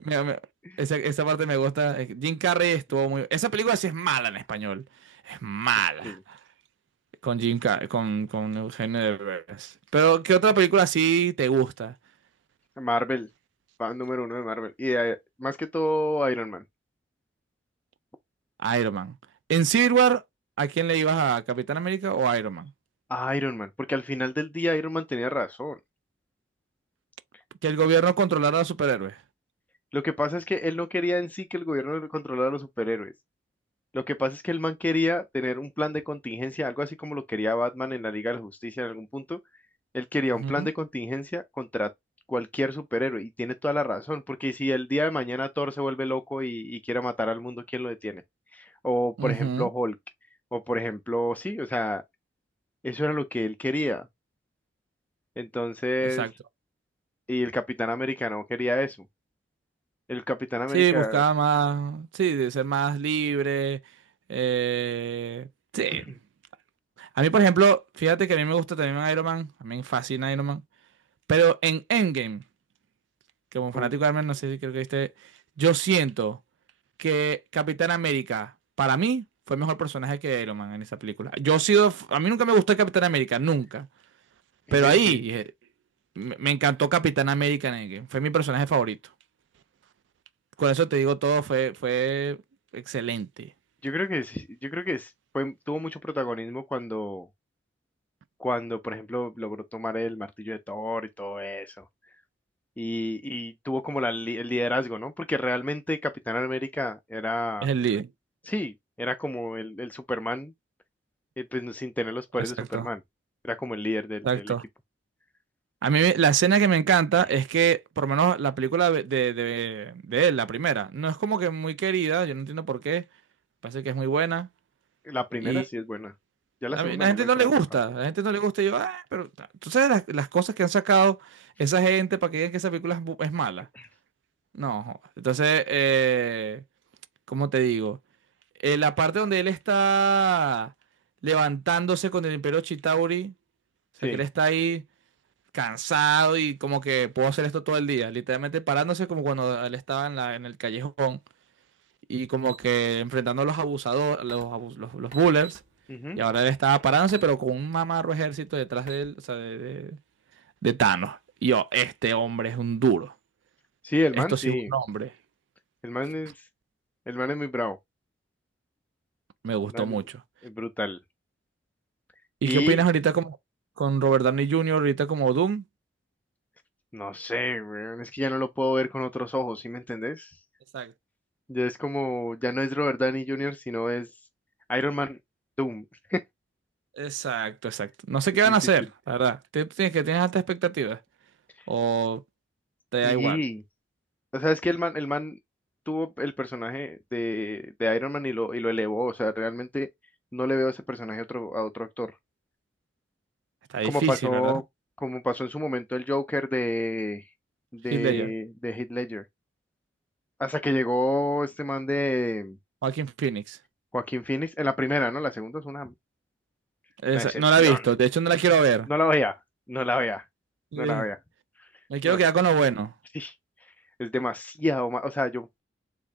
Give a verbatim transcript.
Me- me- esa, esa parte me gusta. eh, Jim Carrey estuvo muy. Esa película sí es mala en español. Es mala. Sí. Con Jim Carrey, con, con Eugenio Derbez. Pero, ¿qué otra película sí te gusta? Marvel, fan número uno de Marvel. Y eh, más que todo Iron Man. Iron Man. En Civil War, ¿a quién le ibas a Capitán América o a Iron Man? A Iron Man, porque al final del día Iron Man tenía razón. Que el gobierno controlara a los superhéroes. Lo que pasa es que él no quería en sí que el gobierno controlara a los superhéroes. Lo que pasa es que el man quería tener un plan de contingencia, algo así como lo quería Batman en la Liga de la Justicia en algún punto. Él quería un plan Ujú. de contingencia contra cualquier superhéroe y tiene toda la razón, porque si el día de mañana Thor se vuelve loco y, y quiere matar al mundo, ¿quién lo detiene? O por ejemplo Ujú. Hulk, o por ejemplo, sí, o sea, eso era lo que él quería. Entonces, Exacto. y el Capitán América no quería eso. El Capitán Sí, América, buscaba más. Sí, de ser más libre. eh, sí. A mí, por ejemplo, fíjate que a mí me gusta también Iron Man. A mí me fascina Iron Man. Pero en Endgame, como uf, fanático de Iron Man, no sé si creo que viste. Yo siento que Capitán América, para mí, fue mejor personaje que Iron Man en esa película. Yo he sido. A mí nunca me gustó el Capitán América, nunca. en Pero Endgame. ahí eh, me me encantó Capitán América en Endgame. Fue mi personaje favorito. Con eso te digo todo, fue, fue excelente. Yo creo que sí, yo creo que es- fue, tuvo mucho protagonismo cuando, cuando, por ejemplo, logró tomar el martillo de Thor y todo eso. Y, y tuvo como la li- el liderazgo, ¿no? Porque realmente Capitán América Es era, el líder. sí, era como el, el Superman, eh, pues no- sin tener los poderes de Exacto, Superman. Era como el líder del, del exacto. equipo. A mí me- la escena que me encanta es que, por lo menos la película de, de, de- de él, la primera, no es como que muy querida, yo no entiendo por qué, parece que es muy buena. La primera Y sí es buena. Ya la a mí, segunda la no gente me no le parece gusta, a tanto. la gente no le gusta, y yo, "Ah, pero ta- tú sabes las, las cosas que han sacado esa gente para que digan que esa película es, bu- es mala. No, joda. Entonces, eh, ¿cómo te digo? Eh, la parte donde él está levantándose con el Imperio Chitauri, o sea, que él Sí, está ahí cansado y como que puedo hacer esto todo el día, literalmente parándose como cuando él estaba en la, en el callejón y como que enfrentando a los abusadores, los, abus- los, los bullers, y ujú, ahora él estaba parándose pero con un mamarro ejército detrás de él, o sea, de, de, de Thanos. Y yo, este hombre es un duro, sí, el man, esto sí es un sí. hombre, El man es, el man es muy bravo. me El gustó man es, mucho. es brutal. ¿Y qué opinas Y ahorita como con Robert Downey junior ahorita como Doom? no sé, weón, es que ya no lo puedo ver con otros ojos, ¿sí me entendés? Exacto. Ya es como, ya no es Robert Downey junior, sino es Iron Man Doom. Exacto, exacto. No sé qué Es van a hacer, difícil. la verdad. ¿Tú tienes que tienes altas expectativas? ¿O te da igual? Sí, o sea, es que el man, el man tuvo el personaje de, de Iron Man y lo, y lo elevó, o sea, realmente no le veo ese personaje a otro, a otro actor. Está Como difícil, ¿verdad? pasó, como pasó en su momento el Joker de, Heath Ledger, de, de Heath Ledger. Hasta que llegó este man de Joaquin Phoenix. Joaquín Phoenix en la primera, ¿no? La segunda es una, una Esa- no la he visto, excepción. de hecho no la quiero ver. No la vea, no la vea, no la Eh, vea. Me quiero No, quedar con lo bueno. sí, es demasiado ma- o sea, yo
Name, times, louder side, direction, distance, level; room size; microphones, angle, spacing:
voice 1, 0.0-0.4 0.8-4.8 5.3-6.4 7.2-11.9 18.6-19.1 19.5-20.2 20.6-22.7 27.6-29.2 40.4-40.7 49.2-49.7 56.0-56.3 60.7-63.8 64.3-65.5 65.7-66.0 67.0-70.6 71.3-72.4 73.5-75.1 75.6-76.4 77.0-78.5 78.8-83.9 84.7-85.4 86.2-89.0 90.6-92.4 92.7-93.5 107.6-108.1 112.4-112.9 114.2-114.6 115.8-123.0 123.6-124.5 125.4-125.6 126.7-131.2 131.6-133.7 134.6-136.6 137.3-138.0 138.6-140.7 141.2-143.3 144.1-144.8 145.5-151.2 152.1-155.6 156.2-160.0 160.6-163.1 164.2-165.1 169.4-170.0 172.4-173.4 173.8-175.6 180.7-180.9 187.0-191.0 191.7-192.2 192.9-193.4 203.7-204.5 207.9-208.3 212.8-213.6 217.0-218.9 220.7-221.1 221.9-222.9, right 7 dB, 70° right, 0.3 m, -24 dB
voice 2, 12.8-13.3 13.8-16.6 23.1-25.8 29.9-33.1 33.9-39.4 39.9-41.9 42.3-48.2 48.8-49.9 50.5-52.0 52.8-54.0 55.4-56.3 57.3-59.0 60.1-61.2 65.9-66.0 73.7-73.9 84.7-85.2 93.8-95.1 95.3-97.3 98.4-101.7 102.8-107.7 108.5-108.7 109.0-110.5 111.4-113.0 113.4-114.5 125.1-126.1 126.6-127.5 144.0-144.2 155.9-156.2 163.8-164.7 165.8-166.3 167.1-167.8 169.7-170.0 170.4-171.0 172.4-172.8 176.9-180.3 181.5-184.1 184.7-185.2 185.6-185.8 186.1-186.2 188.5-188.6 193.0-193.6 194.3-195.4 195.9-199.9 200.3-202.1 203.8-204.6 205.0-207.2 207.7-209.2 210.4-212.6 213.9-215.9 217.1-217.8 218.9-219.3 219.7-220.2 220.8-221.2 222.0-222.2 223.2-223.3 224.0-225.6, left 1 dB, 10° left, 0.4 m, -29 dB
sound 1, 152.4-152.6 153.9-154.0 154.2-154.5 155.1-155.6 156.3-156.6 157.1-157.3 157.7-157.8 158.6-159.1, right 6 dB, 40° right, 0.8 m, -41 dB
3.7 x 2.4 x 3.3 m
head